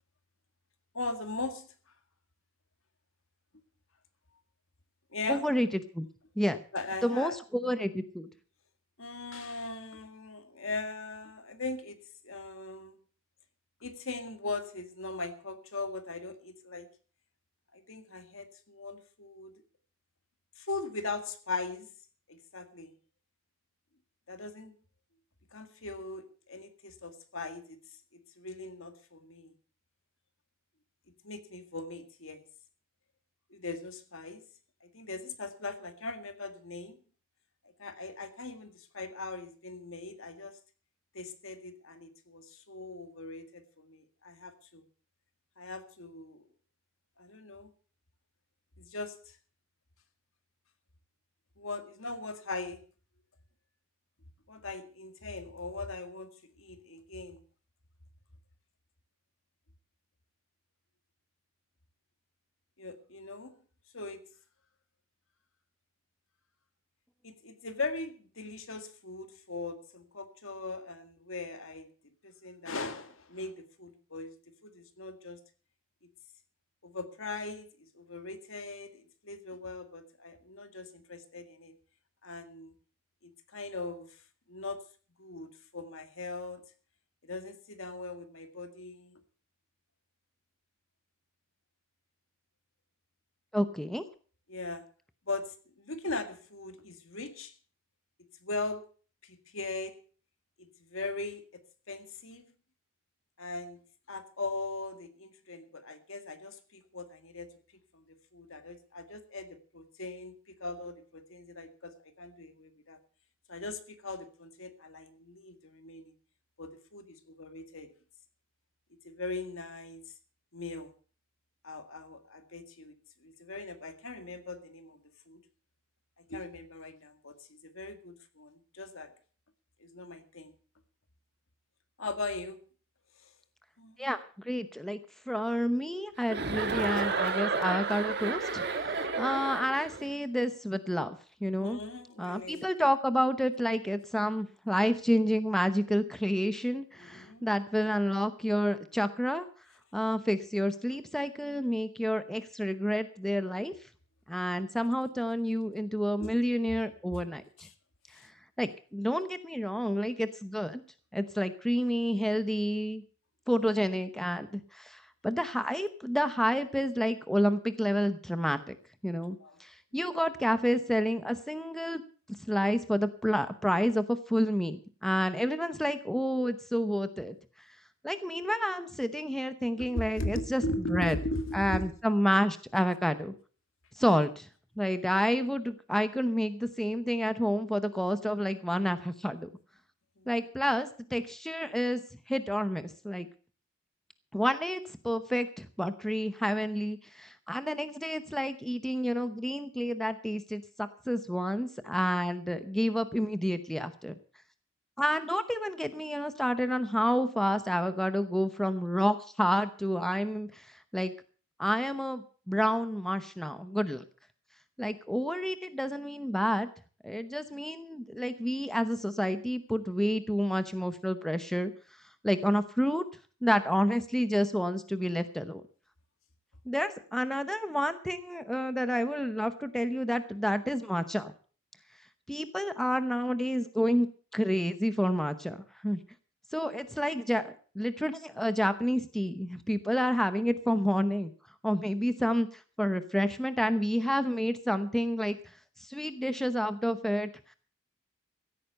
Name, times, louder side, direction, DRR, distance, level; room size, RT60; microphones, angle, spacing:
voice 1, 0.9-1.7 5.1-5.5 6.7-7.4 9.0-12.0 12.2-13.0 13.8-16.9 17.7-19.6 20.6-21.9 22.3-22.9 24.3-24.8 25.5-27.8 28.1-29.5 31.2-32.4 33.5-34.4 34.8-37.0 37.8-40.6 41.1-44.8 45.6-46.4 47.2-47.7 48.8-49.4 51.6-52.8 54.5-57.4 62.8-63.5 63.9-64.3 67.2-71.9 72.2-74.4 74.6-75.4 76.8-81.7 82.2-82.7 83.2-84.2 84.5-84.8 85.2-86.6 87.2-89.2 94.5-94.9 95.3-97.5 98.4-98.8 99.2-100.0 100.6-101.4 101.9-102.4 103.4-103.8 104.1-107.5 107.9-108.0 108.3-113.0 113.5-116.1 116.6-117.9 119.0-120.0 120.5-120.9 121.6-122.9 123.2-125.0 125.3-125.4 126.2-129.1 129.8-130.5 132.0-132.6 133.2-133.3 133.8-134.1 141.6-142.6 147.0-147.5 156.2-156.3 157.6-157.7 158.1-158.3 169.2-169.6 169.9-170.0 179.8-181.9 190.2-190.3, left 3 dB, 75° left, 8 dB, 1.9 m, -39 dB
voice 2, 5.3-5.7 5.9-6.1 6.4-6.6 7.0-8.3 93.5-94.0 134.0-135.0 135.3-141.8 142.2-149.5 149.9-153.7 154.3-157.7 158.6-160.8 161.1-163.0 163.5-168.8 169.0-172.0 172.4-177.4 178.0-180.6 180.9-181.2 181.5-183.3 184.0-184.5 184.8-189.5 190.3-192.0 192.3-193.3 194.3-204.2 205.0-211.1 211.6-214.0 214.8-216.7 217.0-221.7 222.2-223.0 223.4-225.6 226.7-231.3 232.3-234.1 234.3-235.6 235.8-236.0 236.5-241.3 241.6-245.4 245.8-247.3, equal, ahead, 10 dB, 0.8 m, -29 dB
Chuckle chortle, 136.3-140.0, right 4 dB, 50° right, 1.8 m, -31 dB
15.5 x 9.4 x 6.7 m, 0.41 s
head